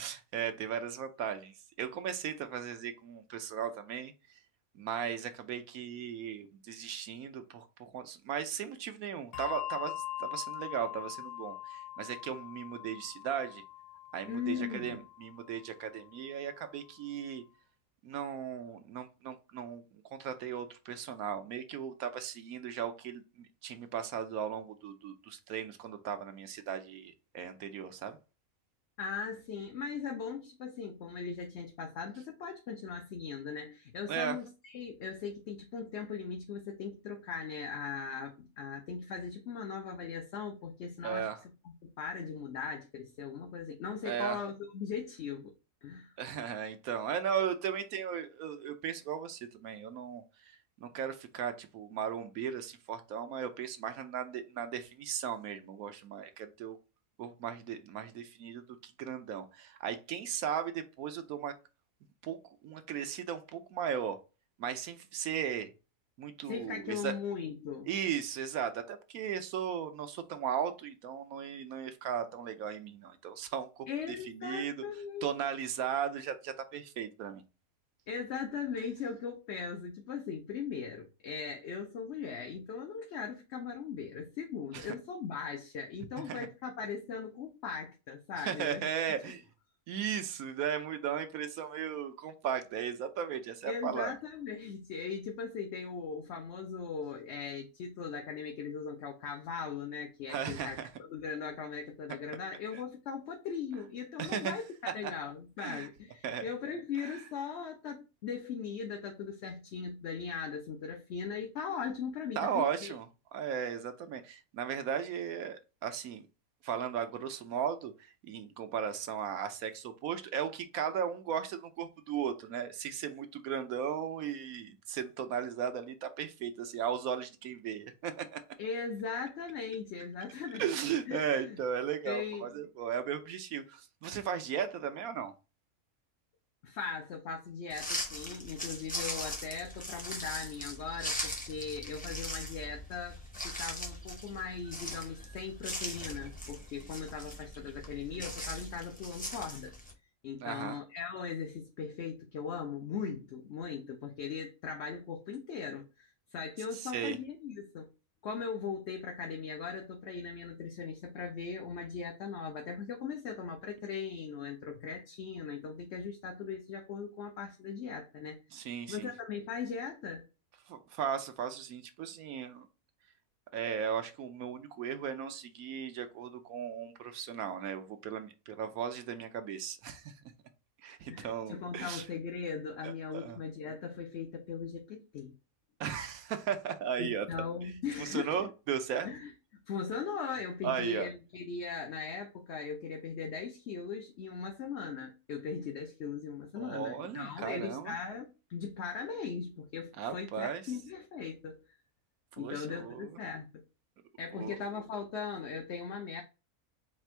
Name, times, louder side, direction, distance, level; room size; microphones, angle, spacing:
voice 1, 0.0-4.1 4.7-13.6 14.1-17.4 18.0-28.2 34.1-34.4 41.0-41.4 44.0-44.4 46.2-50.5 50.8-56.8 57.2-61.5 62.2-64.2 64.6-65.7 66.2-67.1 67.9-74.8 75.2-77.4 84.7-84.9 86.3-86.5 88.4-89.4 89.9-94.1 100.3-100.9 102.7-102.8 104.2-104.5 105.0-105.1 105.6-105.9 106.2-106.4 107.0-107.2 112.4-113.1 113.3-116.2 116.6-128.4 130.6-135.3 150.4-150.8 156.8-157.2 168.5-169.1 170.7-172.7 173.5-180.1 180.8-182.1 182.8-183.4 185.8-187.3 187.6-187.7 188.0-189.1 190.6-191.1 196.6-197.9 200.0-200.6 202.4-203.2 204.3-204.6, right 8 dB, 80° right, 1.1 m, -36 dB
Bell, 9.3-16.2, left 15 dB, 90° left, 0.3 m, -42 dB
voice 2, 14.3-15.0 29.0-41.3 41.6-45.5 45.8-46.1 66.5-67.9 73.9-75.3 78.1-88.8 93.7-104.6 104.9-112.9 128.6-130.6 131.1-131.6 132.1-132.6 136.6-149.7 150.2-157.9 158.2-168.4 168.9-170.2 181.1-185.3 187.0-188.4 189.0-189.3 189.7-201.6 202.4-203.6 204.2-206.2, left 6 dB, 60° left, 0.9 m, -39 dB
sound 1, 137.7-149.9, equal, 10° left, 0.7 m, -40 dB
4.4 x 2.4 x 4.4 m
omnidirectional pair, 1.5 m